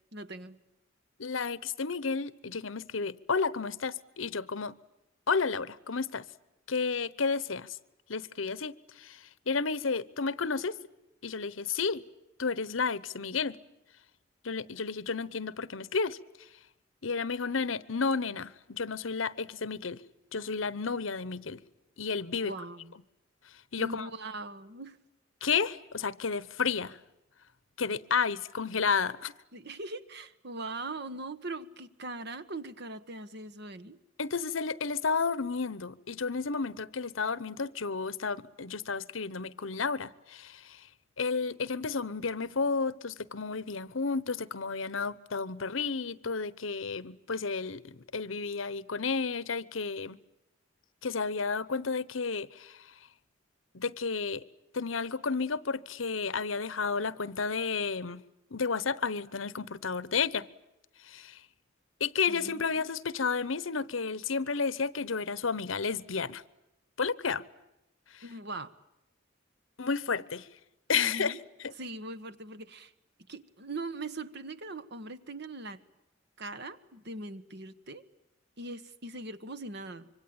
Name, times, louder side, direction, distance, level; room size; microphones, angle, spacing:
voice 1, 0.1-0.6 22.4-22.9 23.8-25.0 29.5-34.0 62.3-62.7 68.2-68.7 70.9-71.4 71.8-72.9 73.3-75.8 76.4-78.0 78.6-80.1, right 2 dB, 55° right, 1.4 m, -41 dB
voice 2, 1.2-4.7 5.3-6.2 6.7-7.8 8.1-10.8 11.2-12.0 12.4-13.6 14.4-16.2 17.0-20.0 20.3-21.6 22.0-22.5 23.7-24.1 25.4-27.0 27.8-29.3 34.2-40.9 41.2-50.2 51.0-52.8 53.7-54.4 54.7-58.2 58.5-60.5 61.0-61.4 62.0-66.4 67.0-67.4 68.1-68.2 69.8-70.5 70.9-71.4 71.6-71.7, left 5 dB, 80° left, 1.0 m, -32 dB
25.5 x 24.5 x 8.8 m
head